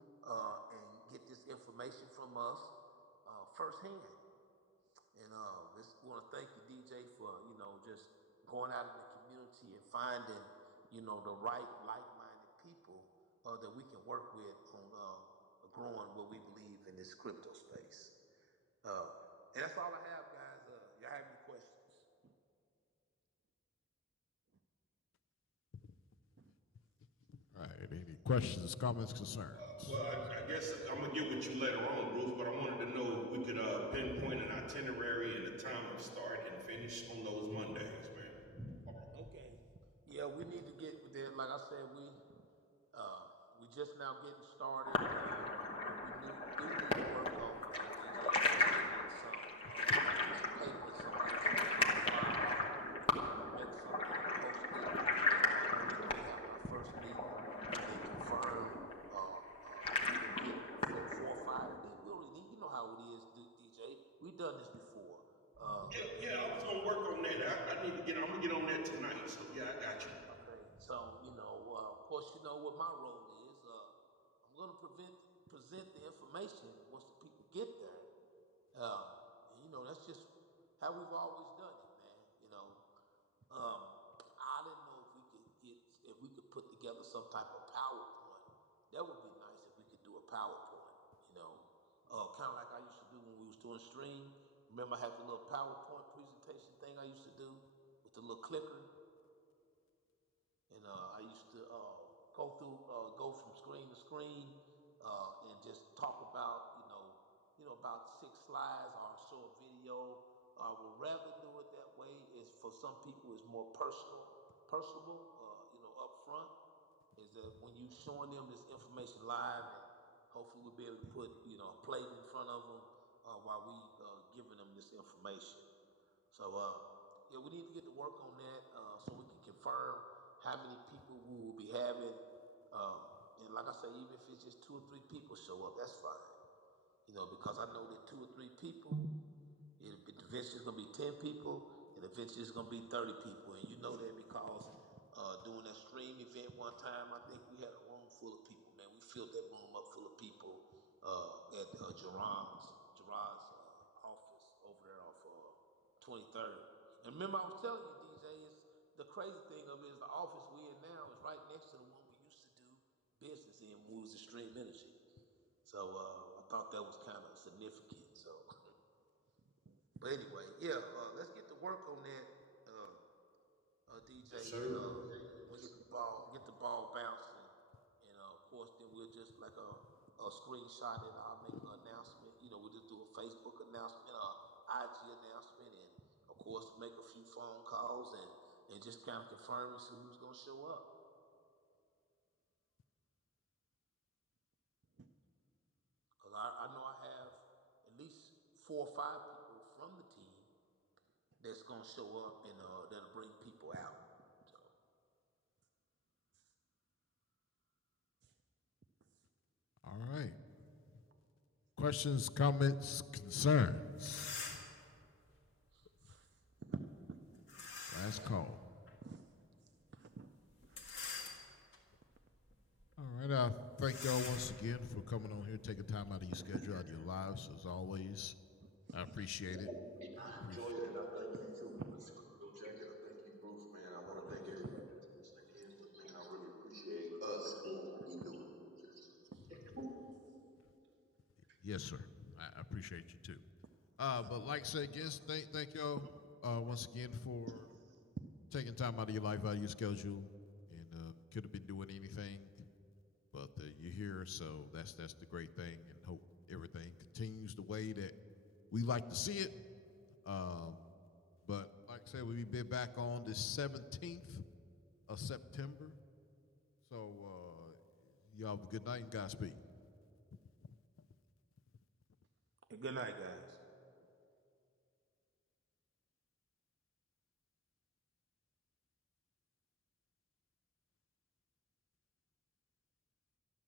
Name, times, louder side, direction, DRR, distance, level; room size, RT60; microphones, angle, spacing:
voice 1, 0.2-2.7 3.3-4.1 5.1-8.1 8.5-10.5 10.9-13.1 13.4-15.3 15.6-18.1 18.8-19.1 19.5-21.7 26.4-26.5 39.1-39.6 40.1-42.2 42.9-45.5 45.8-52.7 53.1-54.9 55.3-57.4 57.7-58.8 59.1-60.6 60.9-65.2 65.6-66.9 70.3-73.9 74.4-75.1 75.5-78.1 78.7-79.1 79.5-80.3 80.8-82.7 83.5-83.9 84.4-85.0 85.3-85.7 86.0-88.4 88.9-90.9 91.2-91.6 92.1-94.3 94.7-97.6 98.1-98.8 100.7-104.5 105.0-106.6 106.9-107.1 107.6-110.2 110.6-114.3 114.7-116.5 117.2-119.8 120.3-122.8 123.2-125.7 126.3-126.8 127.3-130.0 130.4-132.2 132.7-133.0 133.4-136.3 137.1-139.1 139.8-155.6 156.0-156.7 157.0-158.6 159.0-162.8 163.2-164.9 165.7-168.7 169.7-169.8 170.0-172.3 172.7-173.0 173.9-175.1 175.5-177.5 178.0-179.8 180.2-184.4 184.7-185.9 186.3-190.8 195.0-195.1 196.2-197.3 197.9-198.3 198.6-199.2 199.5-200.4 201.4-203.9 215.7-216.3 216.6-216.8 217.1-217.4 218.1-218.3 219.0-219.2 219.9-220.3 220.7-220.8 226.3-227.1 228.6-229.3 231.8-231.9 234.3-234.8 237.1-237.2 238.2-238.3 239.3-239.5 241.5-241.6 245.0-245.6 246.0-246.1 246.7-246.8 247.5-247.9 272.7-273.6, right 4 dB, 60° right, 7 dB, 0.4 m, -48 dB
voice 2, 27.6-29.5 29.8-29.9 209.9-210.3 211.8-214.3 217.9-218.6 223.0-228.3 228.9-229.7 230.4-230.6 241.6-242.0 242.4-243.4 244.0-246.0 246.4-247.5 248.5-250.3 250.7-252.5 253.3-255.8 256.1-256.2 256.5-258.1 258.7-259.5 260.3-260.8 261.5-264.4 265.1-265.9 266.9-267.7 268.3-269.5, left 5 dB, 90° left, 14 dB, 0.4 m, -40 dB
voice 3, 29.5-39.1 65.9-70.1 174.3-174.8 175.1-175.2 229.5-231.3 231.6-231.7 232.4-233.1 233.4-234.8 235.5-238.4 239.7-239.9, right 1 dB, 35° right, -2 dB, 2.5 m, -42 dB
sound 1, 44.8-61.7, left 2 dB, 25° left, 1.0 m, -37 dB
pulling curtain, 213.9-214.8 217.5-218.3 218.9-219.0 220.6-221.8 222.3-222.5 222.8-222.9 223.8-226.3, left 4 dB, 65° left, 1.6 m, -47 dB
12.0 x 11.5 x 7.5 m, 2.6 s
head